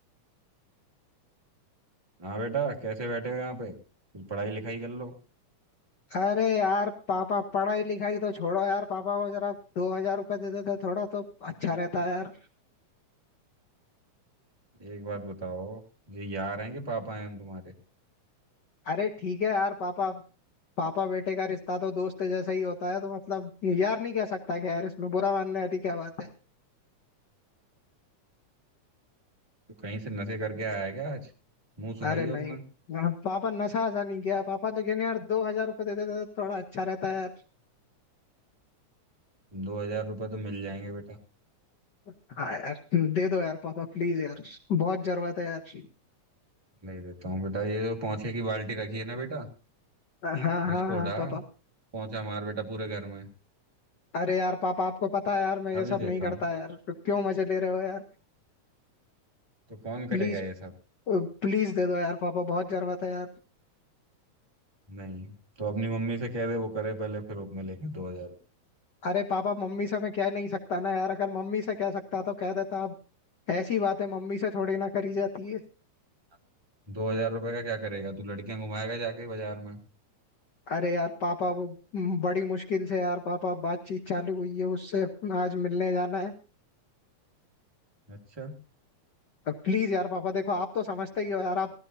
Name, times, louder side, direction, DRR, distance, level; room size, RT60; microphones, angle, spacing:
voice 1, 2.2-3.7 4.1-5.1 14.8-15.8 16.1-17.7 29.8-31.3 31.8-32.6 39.5-41.2 46.8-49.5 50.7-51.4 51.9-53.3 55.7-56.4 59.7-60.7 64.9-68.3 76.9-79.8 88.1-88.5, right 2 dB, 10° right, 1 dB, 1.2 m, -34 dB
voice 2, 6.1-12.3 18.8-20.2 20.8-26.3 32.0-32.6 32.9-37.3 42.3-45.8 50.2-51.4 54.1-56.8 57.0-58.0 60.1-60.4 61.1-63.3 69.0-72.9 73.5-75.6 80.7-86.3 89.5-91.7, left 4 dB, 85° left, 5 dB, 0.9 m, -29 dB
18.0 x 15.0 x 2.7 m, 0.35 s
omnidirectional pair, 3.5 m